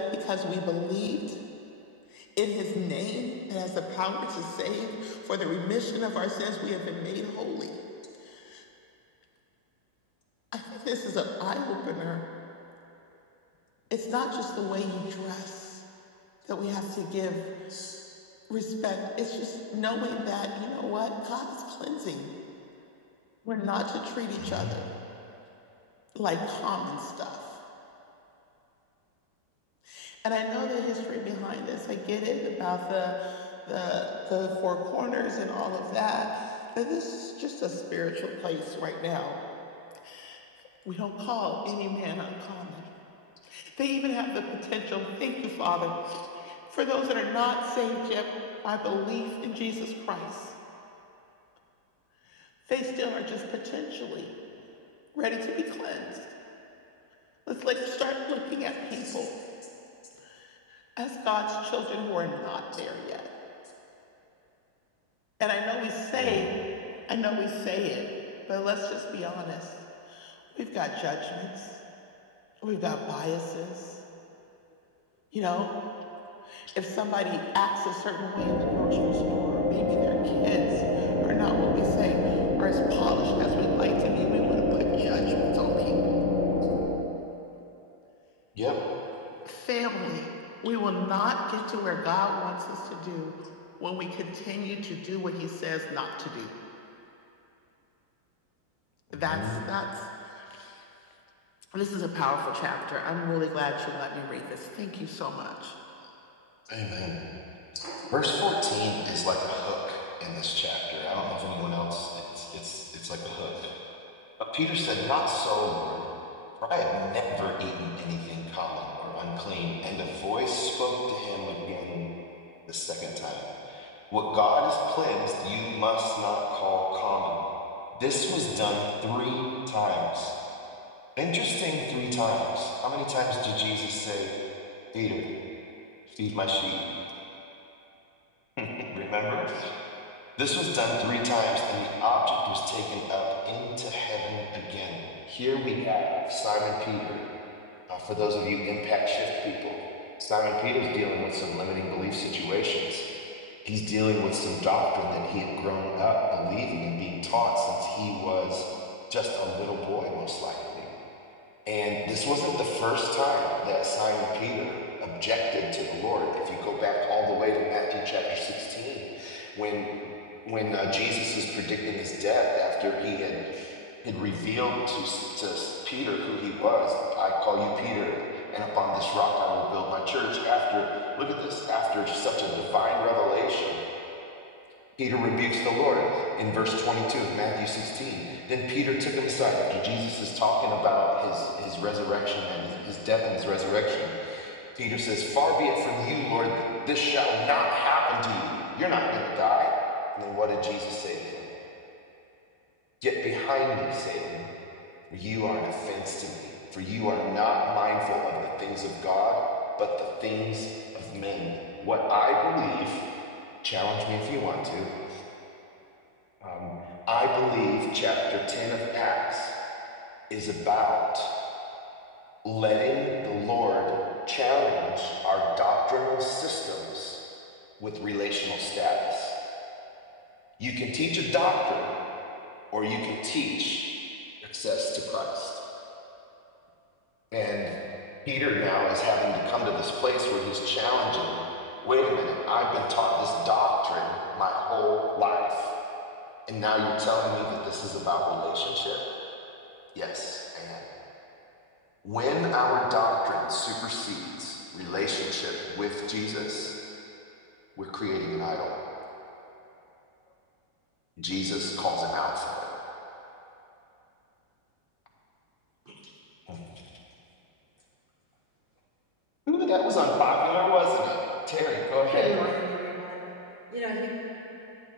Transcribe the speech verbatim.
because we believed in his name that has the power to save. For the remission of our sins, we have been made holy. I think this is an eye-opener. It's not just the way you dress that we have to give respect. It's just knowing that, you know what, God is cleansing. We're not to treat each other like common stuff. And I know the history behind this. I get it about the, the, the four corners and all of that. But this is just a spiritual place right now. We don't call any man uncommon. They even have the potential, thank you, Father, for those that are not saved yet by belief in Jesus Christ. They still are just potentially ready to be cleansed. Let's like start looking at people as God's children who are not there yet. And I know we say, I know we say it, but let's just be honest. We've got judgments. We've got biases. You know, if somebody acts a certain way in the grocery store, maybe their kids are not what we say, or as polished as we'd like to be, we want to put judgments on people. Yep. Family, we will not get to where God wants us to do when we continue to do what he says not to do. That's, that's, this is a powerful chapter. I'm really glad you let me read this. Thank you so much. Amen. Verse fourteen is like a hook in this chapter. I don't know if anyone else, it's it's it's like a hook. But Peter said, "Not so, Lord, for I have never eaten anything common or unclean." And a voice spoke to him again the second time. "What God has cleansed, you must not call common." This was done three times. Interesting, three times. How many times did Jesus say, "Peter, feed my sheep"? Remember? This was done three times, and the object was taken up into heaven again. Here we have Simon Peter. Uh, for those of you impact shift people, Simon Peter's dealing with some limiting belief situations. He's dealing with some doctrine that he had grown up believing and being taught since he was just a little boy, most likely. And this wasn't the first time that Simon Peter objected to the Lord. If you go back all the way to Matthew chapter sixteen, when when uh, Jesus is predicting his death after he had, had revealed to, to Peter who he was, "I call you Peter, and upon this rock I will build my church." After, look at this, after such a divine revelation, Peter rebukes the Lord in verse twenty-two of Matthew sixteen. Then Peter took him aside after Jesus is talking about his, his resurrection and his death and his resurrection. Peter says, "Far be it from you, Lord, this shall not happen to you. You're not going to die." And then what did Jesus say to him? "Get behind me, Satan, for you are an offense to me. For you are not mindful of the things of God, but the things of men." What I believe, challenge me if you want to, um, I believe chapter ten of Acts is about letting the Lord challenge our doctrinal systems with relational status. You can teach a doctrine, or you can teach access to Christ. And Peter now is having to come to this place where he's challenging, wait a minute, I've been taught this doctrine my whole life, and now you're telling me that this is about relationship? Yes, I am. When our doctrine supersedes relationship with Jesus, we're creating an idol. Jesus calls him out for it. Ooh, that was unpopular, wasn't it? Terry, go ahead. You know, he,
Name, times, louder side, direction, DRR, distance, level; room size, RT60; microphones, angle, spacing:
voice 1, 0.0-1.4 2.1-7.8 8.3-8.6 10.5-12.2 13.9-15.8 16.4-17.4 17.7-17.9 18.5-22.3 23.4-24.9 26.1-27.4 29.9-39.4 40.0-40.4 40.9-42.9 43.4-48.3 48.6-50.5 52.4-54.3 55.1-56.2 57.5-59.4 60.2-63.2 65.4-66.5 67.1-68.1 68.5-69.7 70.1-71.8 72.6-73.9 75.3-75.8 76.4-86.2 89.5-90.3 90.6-93.5 93.8-96.5 99.1-100.8 101.7-105.7, left 6 dB, 80° left, 4 dB, 1.3 m, -32 dB
voice 2, 24.4-24.7 59.0-59.1 66.2-66.4 88.6-88.8 99.1-99.5 106.7-107.2 107.7-107.8 108.1-113.7 114.4-116.1 116.7-122.1 122.7-127.4 128.0-130.3 131.2-134.3 134.9-135.3 136.2-136.8 138.6-139.7 140.4-147.2 147.9-149.8 150.2-153.1 153.6-158.7 159.1-160.9 161.7-169.9 170.5-173.8 174.0-178.2 178.5-183.8 185.0-199.7 200.2-201.5 203.0-204.5 205.1-209.4 209.8-211.5 211.8-213.1 213.6-215.2 216.4-216.7 217.1-219.6 220.3-221.3 222.4-224.0 224.3-227.2 227.8-229.4 230.6-231.9 232.7-233.9 234.5-235.5 237.3-237.7 238.3-245.7 246.5-249.0 250.0-250.8 252.0-256.8 257.8-258.8 261.2-262.7 266.5-266.6 269.5-271.2 271.5-272.3, left 3 dB, 60° left, -1 dB, 1.0 m, -28 dB
sound 1, 78.4-86.8, left 2 dB, 35° left, 1.4 m, -25 dB
voice 3, 107.8-108.1 265.9-266.0 272.1-273.3 273.7-274.1, right 1 dB, 50° right, -6 dB, 0.7 m, -31 dB
10.5 x 9.7 x 3.1 m, 2.9 s
omnidirectional pair, 2.1 m